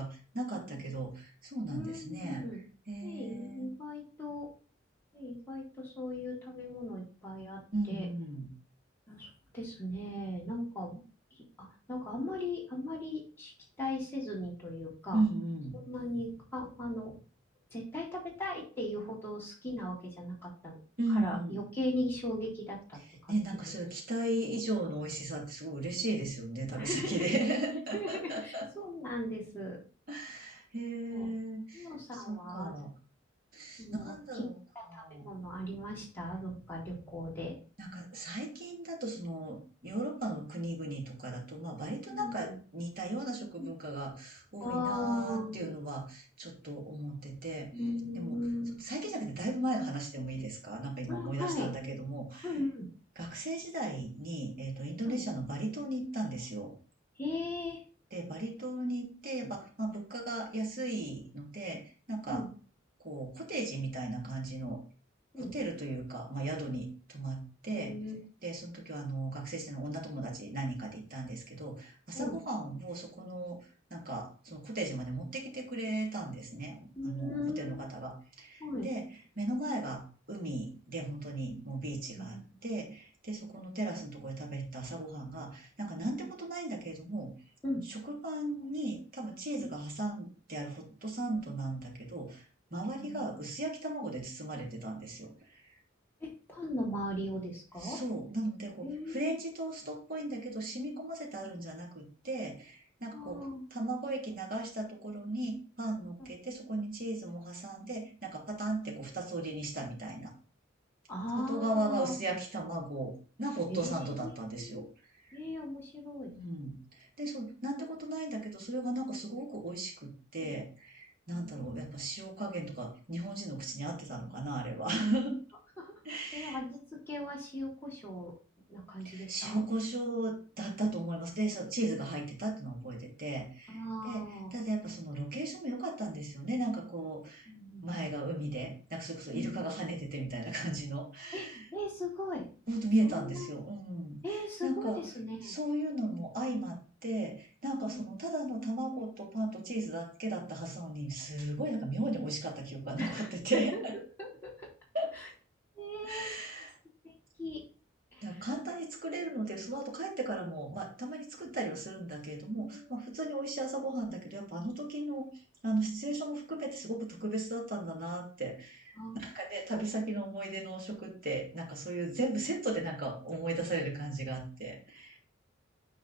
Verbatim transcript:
なかったけど、そうなんですね。うん、えー、意外と意外とそういう食べ物いっぱいあって、うんうん、そうですね。なんかあなんかあんまりあんまり期待せずにというか、うんうん、そんなにああの絶対食べたいっていうほど好きなわけじゃなかったから余計に衝撃だったって感じ、ね、なんかそういう期待以上の美味しさってすごい嬉しいですよね、旅先で。そうなんです。へえ。みおさんはなんだろうな、気に入った食べ物ありました？どっか旅行で。なんか最近だとそのヨーロッパの国々とかだと、まあ、割となんか似たような食文化が多いなーっていうのはちょっと思ってて、でも最近じゃなくてだいぶ前の話でもいいですか？なんか今思い出したんだけども、はい、学生時代に、えーと、インドネシアのバリ島に行ったんですよ。へー。でバリ島に行って、まあ、物価が安いのでなんかこうコテージみたいな感じのホテルというか、まあ、宿に泊まって、うん、でその時はあの学生時代の女友達何人かで行ったんですけど、朝ごはんをそこのなんかそのコテージまで持ってきてくれたんですね、あのホテルの方が。うん、で目の前が海で本当にもうビーチがあって、でそこのテラスのところで食べた朝ごはんがなんかなんてことないんだけれども、うん、食パンに多分チーズが挟んであるホットサンドなんだけど、周りが薄焼き卵で包まれてたんですよ。え、パンの周りをですか？そう。なのでこうフレンチトーストっぽいんだけど染み込ませてあるんじゃなくって、なんかこう卵液流したところにパン乗っけて、そこにチーズも挟んで、なんかパタンってこう二つ折りにしたみたいな。外側が薄焼き卵なホットサンドだったんですよ。えー、えー、面白い。うん。で、そうなんてことないんだけど、それがなんかすごく美味しくって。なんだろう、やっぱ塩加減とか日本人の口に合ってたのかな、あれは。え、味付けは塩コショウな感じですか？塩コショウだったと思います。で、チーズが入ってたっていうのを覚えてて、で、ただやっぱそのロケーションも良かったんですよね。なんかこう前が海で、なんかそれこそイルカが跳ねててみたいな感じの。え、すごい。本当見えたんですよ。うん。え、すごいですね。そういうのも相まって、なんかそのただの卵とパンとチーズだけだったはずなのに、すごいなんか妙に美味しかった記憶が残ってて。えー、素敵。簡単に作れるので、その後帰ってからも、まあ、たまに作ったりはするんだけれども、まあ、普通に美味しい朝ごはんだけど、やっぱあの時のあのシチュエーションも含めてすごく特別だったんだなって、なんかね、旅先の思い出の食ってなんかそういう全部セットでなんか思い出される感じがあって。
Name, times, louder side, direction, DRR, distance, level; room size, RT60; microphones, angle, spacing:
voice 1, 0.0-2.4 2.9-3.7 7.7-8.5 15.1-15.8 21.0-21.6 23.3-28.7 30.1-32.9 33.5-34.5 34.9-35.3 37.8-39.6 39.8-47.7 48.1-48.4 48.8-52.5 53.1-56.7 58.1-62.4 63.0-64.8 65.4-67.9 68.4-73.6 73.9-76.8 77.0-79.0 79.3-87.3 87.8-92.4 92.7-95.6 97.8-110.3 111.4-113.1 113.4-114.9 115.3-115.4 116.3-125.4 126.0-126.6 129.0-137.5 137.8-141.6 142.7-144.2 144.6-145.1 145.4-153.9 154.9-155.2 156.0-156.7 158.2-165.3 165.6-175.2, right 2 dB, 45° right, -1 dB, 2.9 m, -36 dB
voice 2, 1.7-2.6 3.0-4.5 5.1-7.6 7.9-8.1 9.1-9.3 9.5-11.0 11.6-13.5 13.8-15.2 15.9-17.2 17.7-20.8 21.1-23.3 26.8-27.2 27.9-29.8 31.0-31.3 31.7-32.7 33.8-34.1 34.8-37.6 42.1-42.6 43.6-43.7 44.6-45.7 47.7-48.8 51.1-51.7 52.4-52.9 55.0-55.2 57.2-57.8 62.3-62.5 65.3-65.6 67.7-68.2 72.1-72.4 77.0-77.8 78.6-78.9 81.5-81.6 82.2-82.4 87.6-87.8 89.6-89.7 92.9-93.3 96.2-98.0 98.8-99.3 103.1-103.6 106.2-106.3 111.1-112.1 113.7-114.3 114.6-114.8 115.3-116.3 120.4-120.5 121.3-122.0 124.2-124.4 125.8-126.8 127.1-128.4 128.7-129.6 133.7-134.5 137.5-137.9 139.3-139.7 141.3-142.4 143.0-143.4 144.2-145.6 147.9-148.1 153.0-153.8 154.2-154.7 155.8-156.5 157.0-157.1 157.4-157.6 158.1-158.5 161.4-161.5 162.5-162.8 169.0-169.2 172.1-172.2, left 1 dB, 10° left, -5 dB, 3.7 m, -38 dB
9.7 x 4.8 x 4.3 m, 0.37 s
head